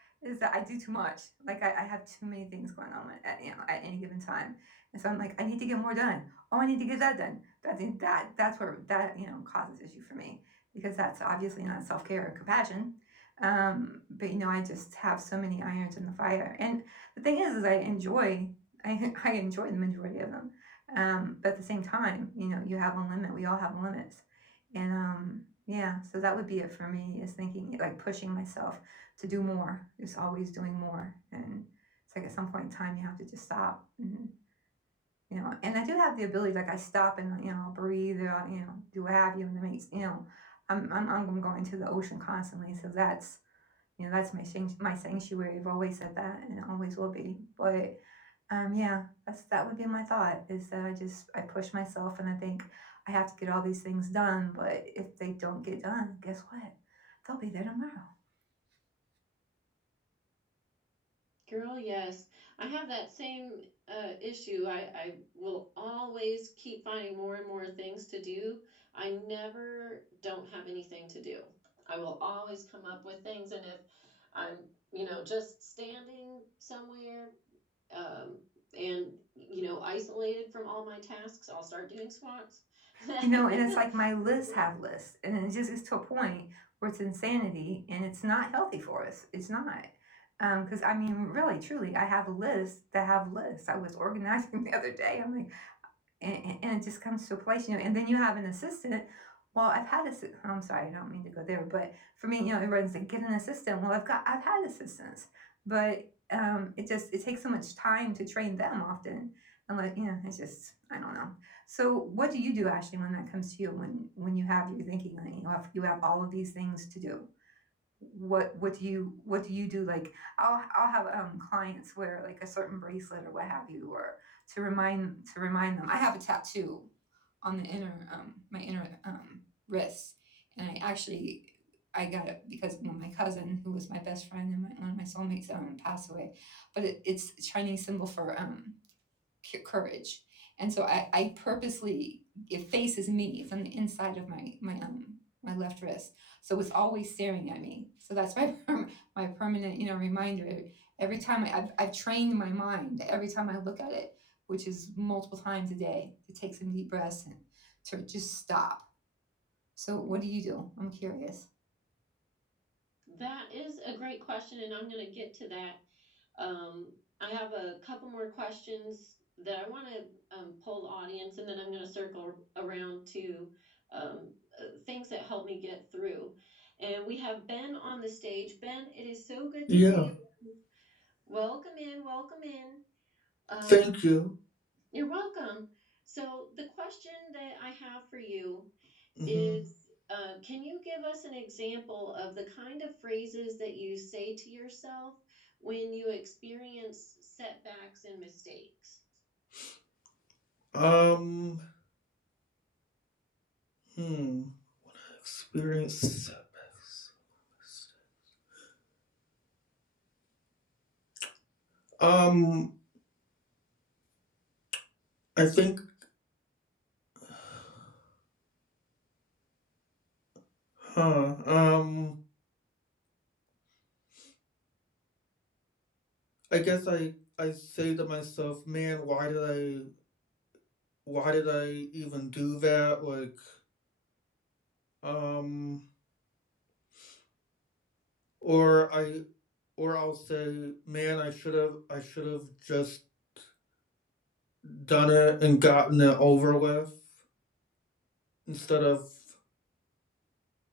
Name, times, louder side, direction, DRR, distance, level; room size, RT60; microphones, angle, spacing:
voice 1, 0.2-6.2 6.5-7.4 7.6-10.4 10.7-18.5 18.8-24.0 24.7-31.6 32.1-33.7 34.0-34.3 35.3-43.3 44.0-56.7 57.2-58.1 82.9-89.8 90.1-95.7 96.2-106.0 106.3-109.3 109.7-110.5 110.9-117.2 118.1-126.8 127.4-129.4 129.7-130.1 130.6-131.3 131.9-138.6 139.4-142.1 142.4-145.2 145.4-147.8 148.1-150.6 151.0-154.1 154.5-156.1 156.4-157.3 157.8-158.8 159.8-161.4, right 3 dB, 70° right, 5 dB, 0.7 m, -33 dB
voice 2, 61.5-63.6 63.9-71.5 71.9-74.7 74.9-77.3 77.9-78.4 78.7-83.8 84.2-84.6 163.1-166.9 167.2-182.8 183.5-183.9 184.9-185.7 186.1-189.7 190.1-199.0, right 1 dB, 40° right, -1 dB, 1.3 m, -41 dB
voice 3, 179.7-180.1 183.7-184.3 189.2-189.6 199.5-199.7 200.7-201.6 204.0-204.5 204.9-207.1 207.7-207.8 212.0-212.7 215.4-215.7 217.3-217.8 220.8-222.1 226.5-227.1 227.4-229.9 231.1-233.3 235.0-235.8 238.4-239.2 239.8-243.0 244.6-246.8 248.5-249.0, left 1 dB, 50° left, 6 dB, 0.7 m, -27 dB
3.6 x 3.3 x 3.2 m, 0.30 s
head